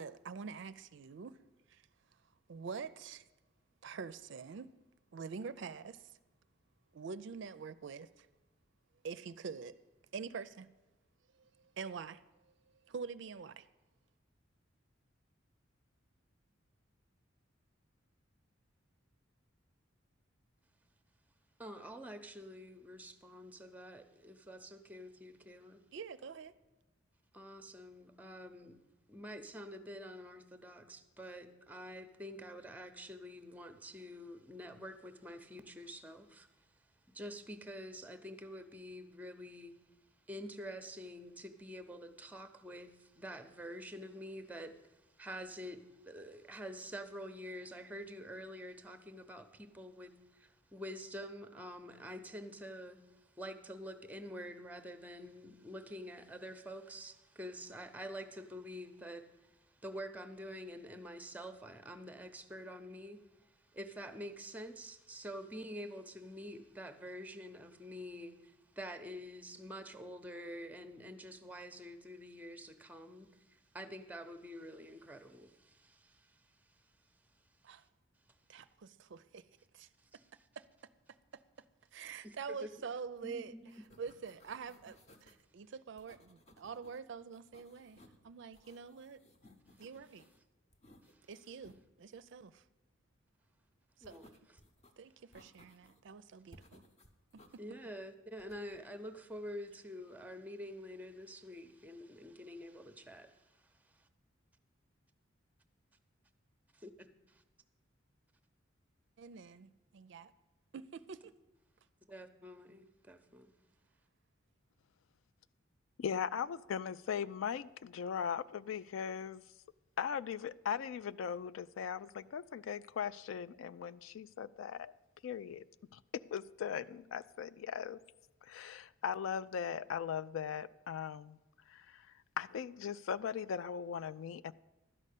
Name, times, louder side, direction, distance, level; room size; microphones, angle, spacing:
voice 1, 0.0-1.4 1.7-1.8 2.5-3.2 3.8-4.7 5.1-6.2 6.9-8.3 9.0-9.8 10.1-10.7 11.3-12.2 12.8-13.7 25.9-26.5 77.6-77.8 78.5-79.4 79.7-79.9 81.9-89.2 89.8-90.3 91.3-92.6 94.0-94.1 95.0-96.8 109.2-110.3 110.7-111.3, right 5 dB, 60° right, 0.4 m, -46 dB
voice 2, 21.6-25.8 27.3-28.8 29.1-36.5 37.1-39.8 40.3-44.8 45.1-76.5 80.1-80.2 82.2-82.7 83.2-83.7 94.0-94.3 97.6-104.1 106.7-107.4 112.0-113.6, equal, 10° right, 0.7 m, -48 dB
sound 1, 83.2-83.3 83.6-85.4 86.0-87.0 87.3-88.2 88.5-90.4 90.7-91.8 94.0-94.9 95.3-96.1 96.5-97.6 98.4-98.8, left 1 dB, 35° left, 0.9 m, -63 dB
voice 3, 116.0-119.4 120.0-124.9 125.2-125.6 125.9-126.0 126.3-128.0 128.4-131.4 131.7-134.5, left 7 dB, 80° left, 0.3 m, -39 dB
12.0 x 5.4 x 8.3 m
head